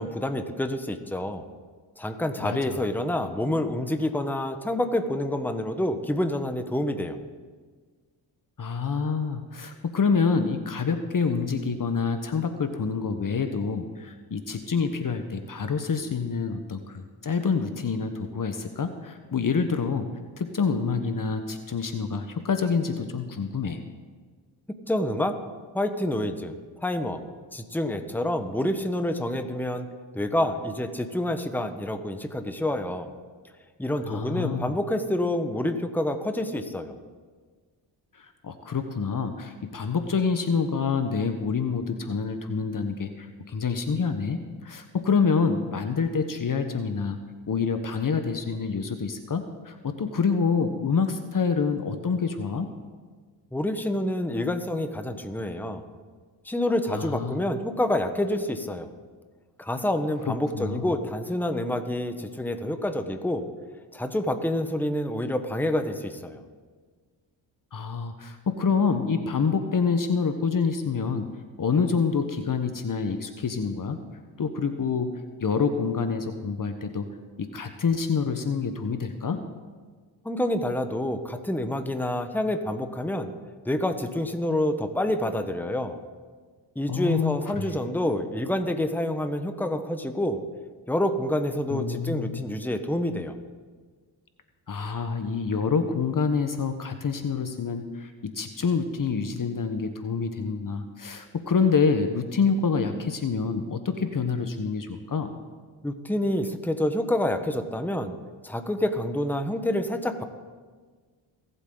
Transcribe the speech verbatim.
부담이 느껴질 수 있죠. 잠깐 자리에서 맞아. 일어나 몸을 움직이거나 창밖을 보는 것만으로도 기분 전환에 도움이 돼요. 아. 어 그러면 이 가볍게 움직이거나 창밖을 보는 거 외에도 이 집중이 필요할 때 바로 쓸 수 있는 어떤 그 짧은 루틴이나 도구가 있을까? 뭐 예를 들어 특정 음악이나 집중 신호가 효과적인지도 좀 궁금해. 특정 음악, 화이트 노이즈, 타이머, 집중 앱처럼 몰입 신호를 정해두면 뇌가 이제 집중할 시간이라고 인식하기 쉬워요. 이런 도구는 아. 반복할수록 몰입 효과가 커질 수 있어요. 아 그렇구나. 이 반복적인 신호가 뇌 몰입 모드 전환을 돕는다는 게 어 굉장히 신기하네. 어 그러면 만들 때 주의할 점이나 오히려 방해가 될 수 있는 요소도 있을까? 어 또 그리고 음악 스타일은 어떤 게 좋아? 몰입 신호는 일관성이 가장 중요해요. 신호를 자주 아 바꾸면 효과가 약해질 수 있어요. 가사 없는 반복적이고 그렇구나. 단순한 음악이 집중에 더 효과적이고, 자주 바뀌는 소리는 오히려 방해가 될 수 있어요. 아. 어 그럼 이 반복되는 신호를 꾸준히 쓰면 어느 정도 기간이 지나야 익숙해지는 거야? 또 그리고 여러 공간에서 공부할 때도 이 같은 신호를 쓰는 게 도움이 될까? 환경이 달라도 같은 음악이나 향을 반복하면 뇌가 집중 신호로 더 빨리 받아들여요. 이 주에서 어 삼 주 그래. 정도 일관되게 사용하면 효과가 커지고, 여러 공간에서도 집중 음. 루틴 유지에 도움이 돼요. 아 이 여러 공간에서 같은 신호를 쓰면 이 집중 루틴이 유지된다는 게 도움이 되는구나. 어 그런데 루틴 효과가 약해지면 어떻게 변화를 주는 게 좋을까? 루틴이 익숙해져 효과가 약해졌다면 자극의 강도나 형태를 살짝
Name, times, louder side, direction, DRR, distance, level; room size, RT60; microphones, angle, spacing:
voice 1, 0.0-1.5 2.0-7.2 24.9-25.4 25.7-26.5 26.8-27.2 27.5-29.9 30.1-33.1 33.8-36.9 53.5-55.8 56.4-58.9 59.6-63.5 63.9-66.4 80.2-83.3 83.6-86.0 86.7-90.4 90.9-93.4 105.8-108.1 108.4-110.2, left 1 dB, 5° left, 7 dB, 1.3 m, -27 dB
voice 2, 2.4-2.8 8.6-20.1 20.4-23.8 34.0-34.7 38.1-47.2 47.5-52.7 56.9-57.4 60.2-60.9 67.7-71.3 71.6-74.0 74.4-75.1 75.4-77.1 77.4-79.4 86.9-87.7 91.7-92.4 94.7-105.3, left 5 dB, 40° left, 8 dB, 1.2 m, -27 dB
23.5 x 8.2 x 4.0 m, 1.5 s
supercardioid pair, 55°, 49 cm